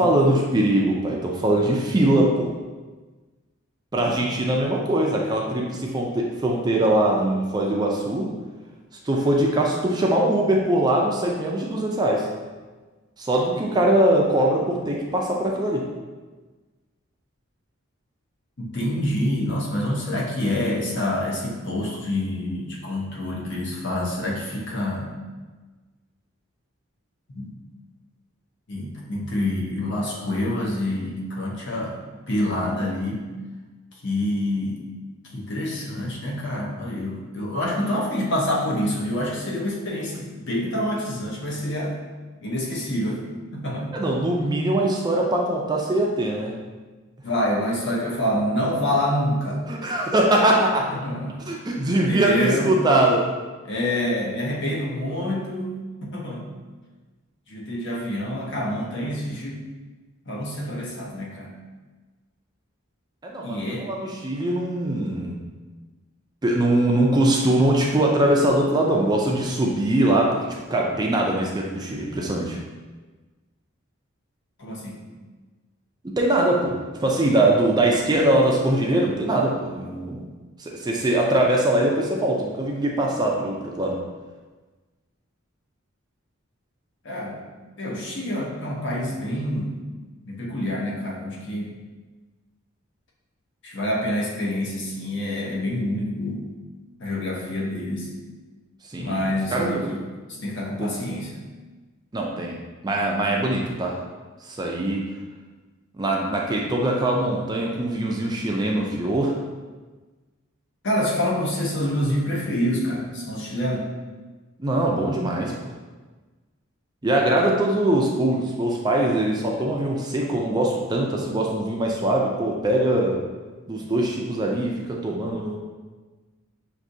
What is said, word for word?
falando de perigo, pai. Estamos falando de fila, pô. Pra Argentina é a mesma coisa. Aquela tríplice fronteira lá no Foz do Iguaçu. Se tu for de carro, se tu chamar um Uber por lá, não sai menos de duzentos reais. Só do que o cara cobra por ter que passar por aquilo ali. Entendi. Nossa, mas não, será que é essa, esse posto de, de controle que eles fazem? Será que fica en- entre Las Cuevas e Cancha Pelada ali? Que, que interessante, né, cara? Olha, Eu, eu, eu acho que eu tô afim de passar por isso, viu? Eu acho que seria uma experiência bem traumatizante, mas seria inesquecível. É, não, no mínimo a história pra contar seria ter, né? Vai, é uma história que eu falo, não vá lá nunca. Devia ter Entendeu? escutado. É, me arrependo muito de ter de avião, cara, montanha exige pra não ser atravessado, né, cara? É, não, E avião lá no é. Chile não, não, não costumam, tipo, atravessar do outro lado, não. Gostam de subir lá, porque, tipo, cara, não tem nada nesse dentro do Chile, impressionante. Como assim? Não tem nada, pô. Tipo assim, da, do- da esquerda lá das cordilheiras, não tem nada, pô. Você atravessa lá e depois você volta. Nunca vi ninguém passar pro pro outro lado. É, é, o Chile é um é um país bem, bem peculiar, né, cara? Acho que, acho que vale a pena a experiência, assim, é, é bem único a geografia deles, Sim. mas você tem que, Cara, você tem que estar com o- paciência. não tem. Mas, mas é bonito, tá? Isso aí, lá naquele topo daquela montanha com um vinhozinho chileno, viu? Cara, se fala pra você, são os meus vinhos preferidos, cara, são os chilenos. Não, bom demais, pô. E agrada a todos os públicos. Meus pais, eles só tomam vinho seco, eu não gosto tanto, assim, gosto de um vinho mais suave. Pô, pega dos dois tipos ali e fica tomando.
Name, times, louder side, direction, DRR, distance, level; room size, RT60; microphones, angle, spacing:
voice 1, 0.0-2.5 3.9-8.3 9.1-12.3 13.2-15.8 43.9-46.5 49.7-50.9 51.5-53.3 63.2-65.4 66.4-72.6 76.0-80.3 80.6-84.0 98.9-99.2 99.5-100.0 100.8-100.9 102.1-102.6 102.8-104.0 104.4-105.0 106.0-109.3 114.6-115.7 117.0-123.2 123.7-125.6, right 1 dB, 20° right, -1 dB, 0.4 m, -22 dB
voice 2, 18.6-25.1 27.3-27.5 28.7-33.2 34.0-34.8 35.3-42.0 42.4-43.3 43.5-43.9 47.2-49.7 50.9-51.4 52.1-52.8 53.6-56.5 57.5-59.7 60.3-61.5 63.4-63.9 74.6-75.1 87.0-87.4 87.8-89.8 90.2-91.8 93.6-96.5 97.0-98.1 99.0-100.0 100.3-101.5 110.8-113.9, left 1 dB, 55° left, -3 dB, 0.9 m, -27 dB
6.1 x 2.6 x 2.6 m, 1.3 s
head